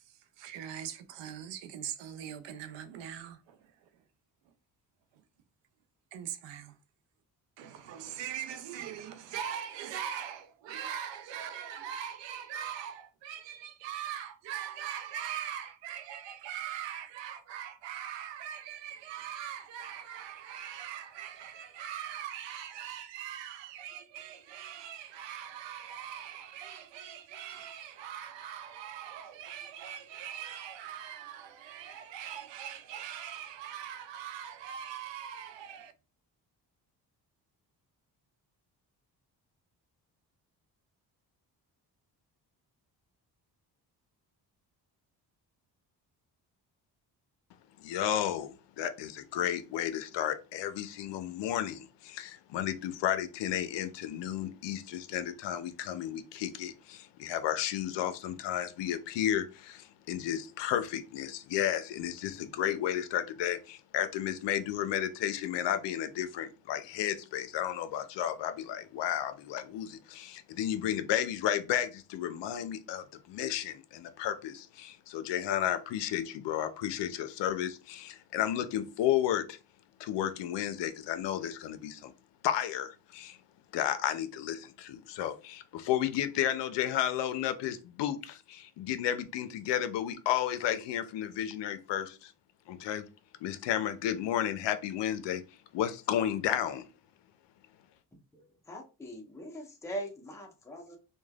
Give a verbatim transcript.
If your eyes were closed, you can slowly open them up now and smile. From city to city, state to state, we are the children of making great. Preaching to God, just like that. Preaching to God, just like that. Preaching to God, just like that. Preaching to God, P T G, family. P T G, family. P T G, family. P T G, family. Yo, that is a great way to start every single morning. Monday through Friday, ten a.m. to noon Eastern Standard Time. We come and we kick it. We have our shoes off sometimes. We appear in just perfectness. Yes, and it's just a great way to start the day. After Miss May do her meditation, man, I be in a different like headspace. I don't know about y'all, but I be like, wow, I be like woozy. And then you bring the babies right back just to remind me of the mission and the purpose. So Jayhan, I appreciate you, bro. I appreciate your service. And I'm looking forward to working Wednesday because I know there's going to be some fire that I need to listen to. So before we get there, I know Jayhan loading up his boots, getting everything together, but we always like hearing from the visionary first. Okay? Miss Tamara, good morning. Happy Wednesday. What's going down? Happy Wednesday, my brother.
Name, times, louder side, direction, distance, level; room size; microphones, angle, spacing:
voice 1, 0.0-3.9 5.1-5.2 6.1-6.8 7.6-35.9, right 9 dB, 85° right, 0.5 m, -41 dB
voice 2, 47.8-79.6 80.0-82.1 82.4-83.4 83.7-92.3 92.7-93.1 93.4-95.4 95.7-96.8, left 11 dB, 80° left, 0.5 m, -32 dB
voice 3, 98.7-101.0, right 1 dB, 5° left, 0.7 m, -41 dB
3.1 x 2.2 x 2.3 m
cardioid pair, 70°, 43 cm